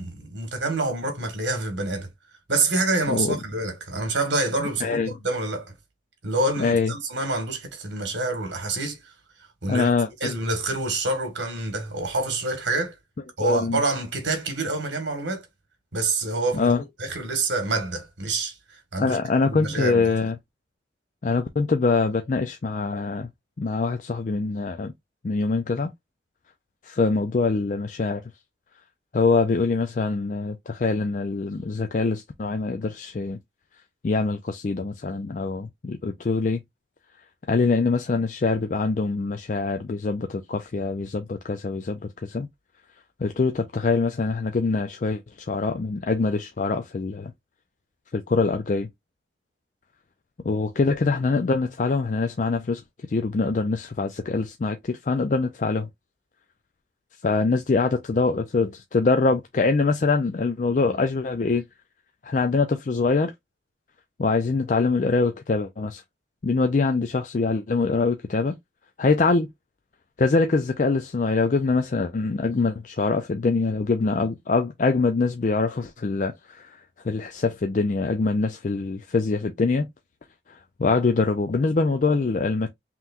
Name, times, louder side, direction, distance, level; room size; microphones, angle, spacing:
voice 1, 0.0-2.1 2.5-5.7 6.2-9.0 9.6-9.9 10.2-13.0 13.4-15.5 15.9-19.2 19.5-20.1, right 2 dB, 70° right, 1.5 m, -27 dB
voice 2, 4.6-5.1 6.6-6.9 9.7-10.3 13.4-13.8 16.5-16.8 19.0-20.3 21.2-23.3 23.6-24.9 25.2-25.9 26.8-28.2 29.1-33.4 34.0-36.6 37.5-42.5 43.2-47.3 48.1-48.9 50.4-52.8 53.1-55.9 57.2-61.6 62.2-63.3 64.2-66.0 66.4-68.6 69.0-69.5 70.2-79.9 80.5-82.7, left 4 dB, 40° left, 0.4 m, -24 dB
5.5 x 3.0 x 2.4 m
head